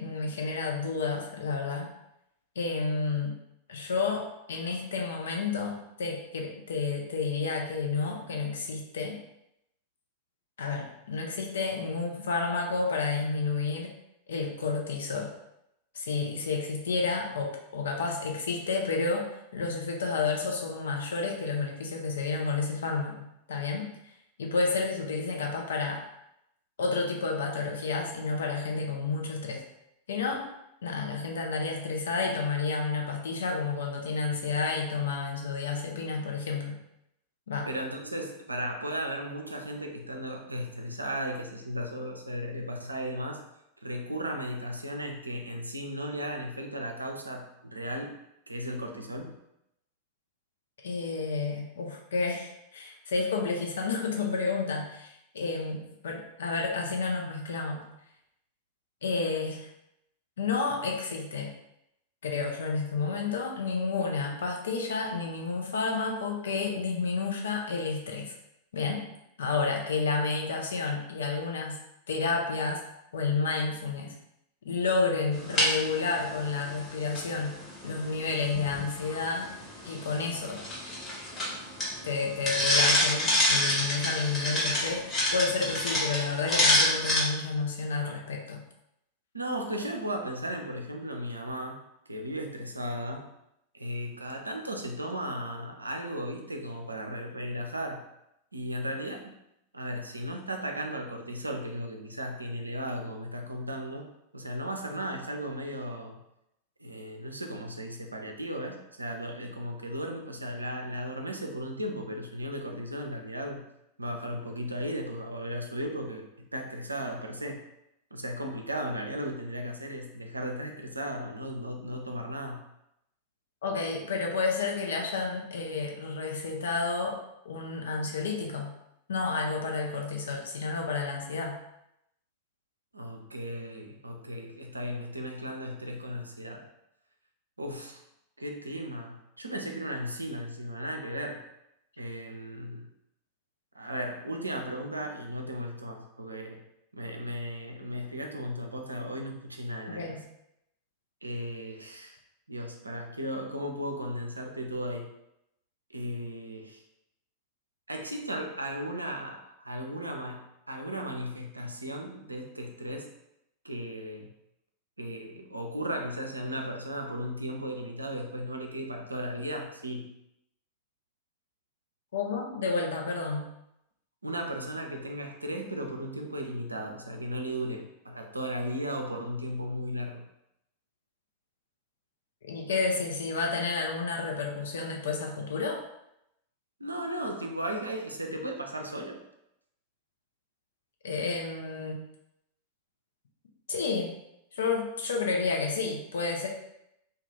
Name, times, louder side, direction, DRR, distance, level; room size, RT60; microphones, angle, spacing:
voice 1, 0.0-1.9 2.6-3.4 3.7-9.2 10.6-13.9 14.3-15.3 15.9-23.9 24.4-26.0 26.8-29.6 30.1-30.5 30.8-36.8 37.5-37.7 50.8-57.8 59.0-59.7 60.4-61.5 62.2-68.3 68.7-69.1 69.4-71.8 72.1-72.8 73.1-74.1 74.6-77.6 77.8-79.5 79.9-80.6 82.0-88.6 123.6-128.7 129.1-131.6 150.0-150.2 172.1-173.4 182.4-185.8 191.0-192.0 193.7-194.1 194.5-196.5, left 4 dB, 65° left, 1 dB, 0.5 m, -30 dB
voice 2, 37.7-43.4 43.8-48.2 48.5-49.4 89.3-91.8 92.1-93.3 93.7-98.1 98.5-99.4 99.7-106.2 106.8-113.7 114.0-117.6 118.1-122.7 132.9-136.7 137.6-138.0 138.4-141.5 142.0-142.9 143.7-146.6 146.9-150.2 151.2-152.2 152.5-155.1 155.9-156.8 157.9-163.1 163.6-164.3 165.0-170.2 174.2-180.3 186.8-189.2, equal, 80° right, 3 dB, 0.3 m, -36 dB
sound 1, 75.3-87.2, left 1 dB, 25° left, 1.0 m, -28 dB
2.3 x 2.2 x 3.0 m, 0.82 s
figure-of-eight pair, 90°, 0 cm